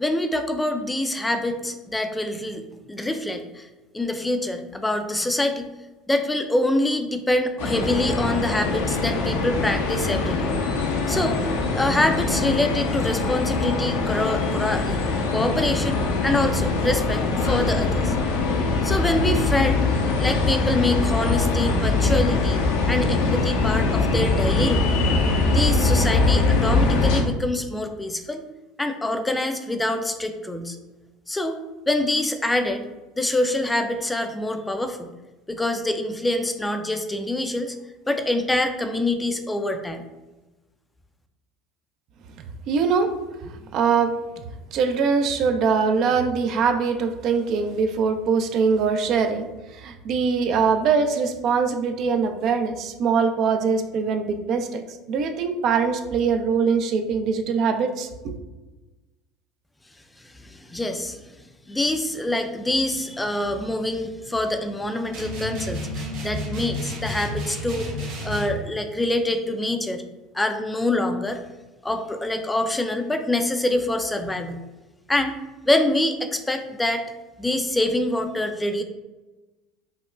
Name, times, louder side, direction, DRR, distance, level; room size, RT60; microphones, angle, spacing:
voice 1, 0.0-3.7 3.9-5.7 6.1-10.5 11.1-11.4 11.7-15.0 15.3-18.1 18.8-19.9 20.2-22.6 22.9-25.0 25.5-28.4 28.8-30.8 31.3-31.6 31.9-32.9 33.2-35.1 35.5-37.8 38.1-40.0 60.2-61.3 61.7-67.9 68.2-70.0 70.3-71.4 71.8-74.6 75.1-75.4 75.7-77.0 77.4-78.8, left 1 dB, 10° left, 7 dB, 0.4 m, -25 dB
sound 1, 7.6-27.2, left 3 dB, 80° left, 0.6 m, -22 dB
voice 2, 42.4-43.1 43.4-44.2 44.7-49.5 49.7-58.3, right 5 dB, 55° right, 7 dB, 0.4 m, -22 dB
sound 2, 65.1-68.6, left 1 dB, 70° right, 1.1 m, -31 dB
5.1 x 2.1 x 2.4 m, 1.1 s
supercardioid pair, 95°, 0 cm